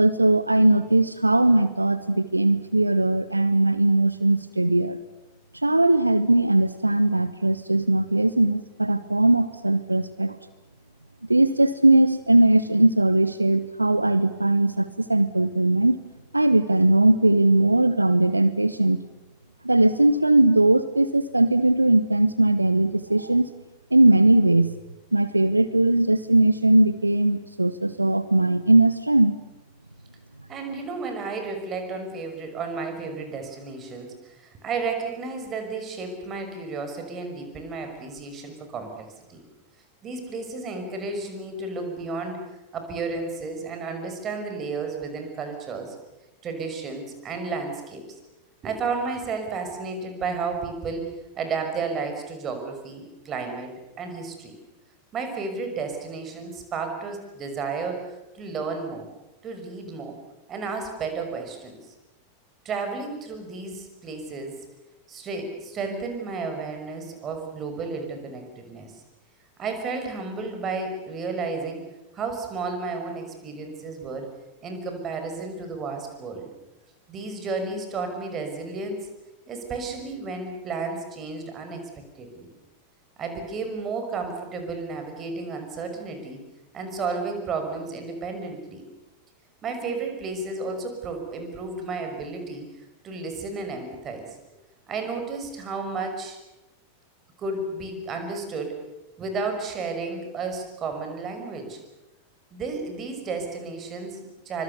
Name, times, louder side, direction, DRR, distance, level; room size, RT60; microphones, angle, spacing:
voice 1, 0.0-5.0 5.5-10.4 11.3-16.0 16.3-19.0 19.6-23.5 23.9-24.7 25.1-29.3, right 2 dB, 85° right, 14 dB, 0.9 m, -19 dB
voice 2, 30.5-39.4 40.0-42.4 42.7-46.0 46.4-48.0 48.6-51.1 51.4-54.5 55.1-59.1 59.4-60.2 60.5-61.9 62.6-64.6 65.1-68.9 69.6-71.8 72.1-74.3 74.6-76.5 77.1-79.1 79.5-82.5 83.2-86.4 86.7-88.8 89.6-92.7 93.0-94.3 94.9-96.4 97.4-98.7 99.2-101.8 102.5-104.6, right 4 dB, 30° right, 6 dB, 5.8 m, -32 dB
25.0 x 25.0 x 6.9 m, 0.99 s
figure-of-eight pair, 90°, 0 cm